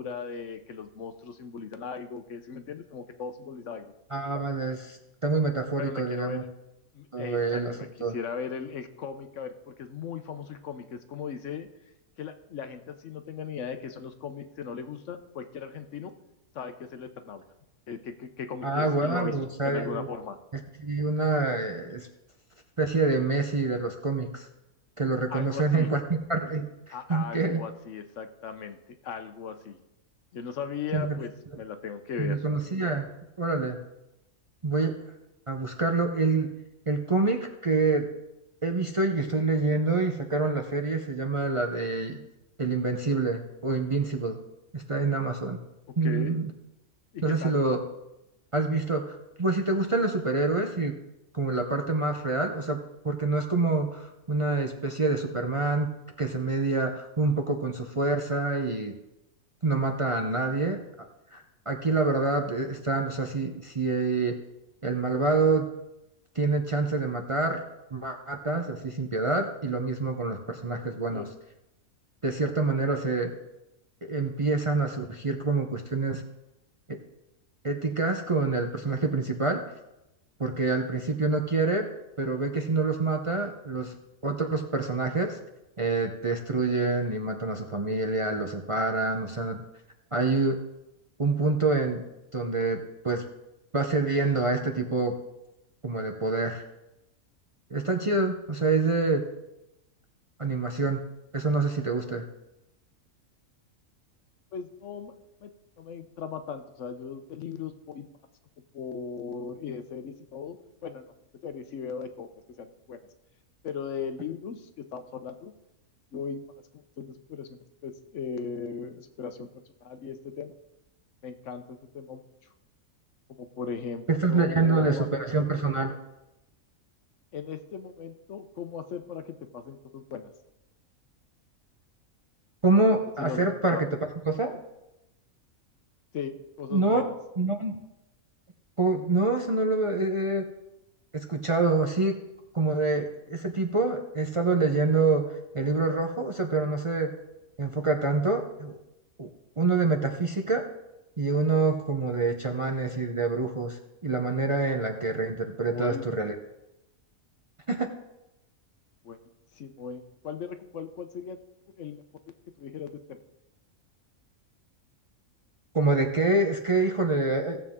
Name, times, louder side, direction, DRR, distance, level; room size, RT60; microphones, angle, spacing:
voice 1, 0.0-3.9 5.8-6.5 6.9-11.7 12.2-16.1 16.5-17.4 17.9-19.3 19.6-20.4 25.3-25.9 26.9-28.8 29.0-29.8 30.3-31.3 31.6-32.4 46.0-46.3 47.1-47.6 71.1-71.2 104.5-105.1 105.4-105.5 105.8-108.1 108.7-110.6 110.8-111.0 111.4-112.3 112.6-113.0 113.6-115.5 116.1-116.5 117.0-119.5 119.8-120.5 121.2-122.2 123.4-125.1 127.3-130.3 133.2-133.9 136.1-137.1 155.7-156.1 159.0-159.2 159.5-161.4 161.8-162.0 162.6-163.2, left 6 dB, 65° left, 8 dB, 1.1 m, -37 dB
voice 2, 4.1-6.4 7.1-8.1 18.6-20.1 20.8-22.1 22.8-24.5 25.0-27.6 30.9-31.1 32.2-33.1 33.4-33.8 34.6-34.9 35.5-36.5 36.9-38.1 38.6-42.2 42.6-44.4 44.7-45.6 46.0-46.5 47.2-47.8 48.5-50.9 51.3-58.9 59.6-60.8 61.3-64.4 64.8-65.7 66.4-67.6 67.9-71.3 72.2-73.3 74.1-76.2 76.9-77.0 77.6-79.6 80.4-81.9 82.2-83.9 84.2-85.4 85.8-89.6 90.1-90.6 91.2-92.0 92.3-93.2 93.7-95.2 95.8-96.7 97.7-99.2 100.4-101.0 101.3-102.2 124.1-126.0 132.6-133.9 134.3-134.5 136.7-137.0 137.4-137.7 138.8-140.5 141.1-142.2 142.5-145.2 145.5-147.1 147.6-148.8 149.2-149.3 149.6-150.6 151.2-156.3 157.7-157.9 165.7-167.6, right 3 dB, 35° right, 3 dB, 0.6 m, -26 dB
16.5 x 7.3 x 3.6 m, 0.93 s
omnidirectional pair, 1.5 m